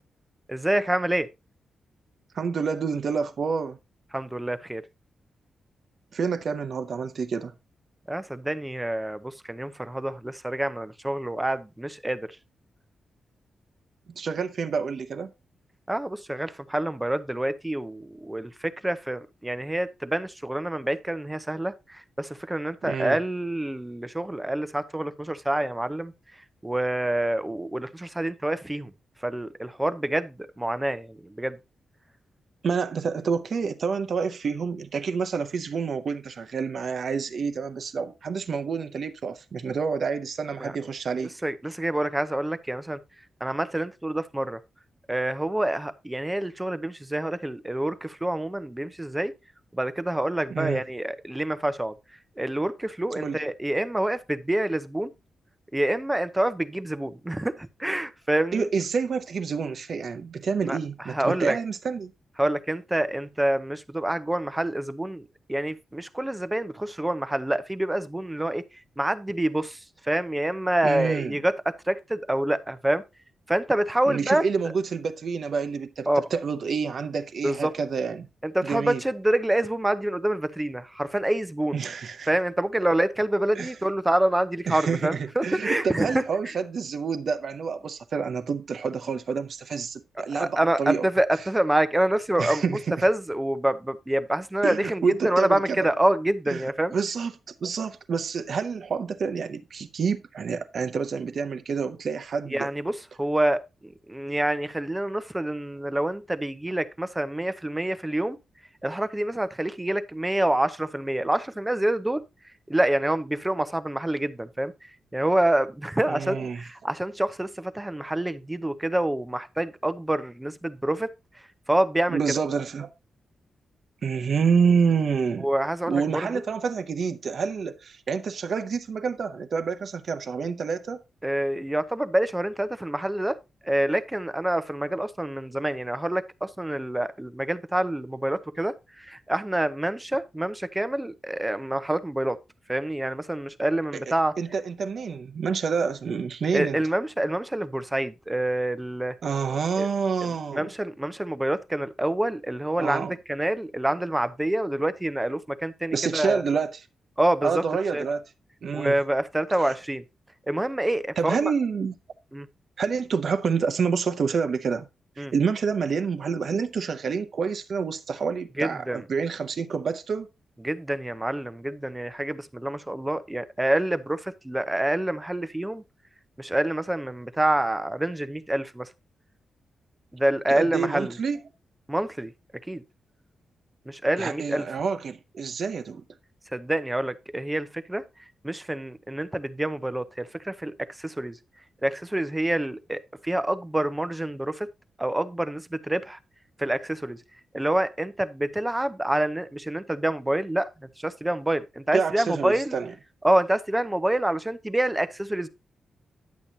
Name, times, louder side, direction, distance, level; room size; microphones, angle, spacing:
voice 1, 0.5-1.3 4.1-4.8 8.1-12.4 15.9-26.1 26.6-28.9 29.2-31.6 40.6-40.7 41.4-43.0 43.4-44.6 45.1-49.3 49.7-51.9 52.4-55.1 55.7-58.7 60.6-61.6 62.4-68.6 69.0-73.0 73.5-74.4 76.1-76.3 77.4-77.7 78.4-81.8 82.3-86.2 90.2-96.9 102.5-108.4 108.8-112.2 112.7-121.1 121.7-122.2 125.4-126.3 131.2-133.4 133.6-142.4 142.7-144.3 146.5-149.1 149.7-149.9 150.2-156.5 157.2-157.6 157.9-158.0 158.7-160.0 160.5-161.5 162.3-162.5 165.2-165.3 168.6-169.0 170.6-175.8 176.4-178.9 180.1-181.2 181.9-182.3 182.7-182.8 183.9-184.7 186.5-188.0 188.4-191.4 191.8-194.7 195.0-196.2 196.6-197.2 197.5-200.7 201.0-202.7 203.2-205.5, right 1 dB, 10° right, 0.7 m, -27 dB
voice 2, 2.3-3.8 6.1-7.5 14.2-15.3 22.8-23.2 32.6-41.3 50.5-50.8 53.2-53.4 58.5-62.1 70.8-71.4 74.1-78.3 78.6-79.0 81.7-82.3 83.5-83.7 84.7-91.1 92.4-92.8 94.6-95.9 96.5-96.6 96.9-97.3 97.6-102.7 116.1-116.6 122.1-122.9 124.0-125.5 125.9-131.0 143.9-146.8 149.2-150.7 152.8-153.1 155.9-156.9 157.4-158.2 158.6-158.9 159.6-159.7 161.2-161.9 162.8-164.9 165.2-170.3 180.5-181.4 184.2-186.0 201.9-202.9, right 5 dB, 50° right, 0.7 m, -28 dB
10.5 x 8.2 x 2.8 m
wide cardioid pair, 145°, 0 cm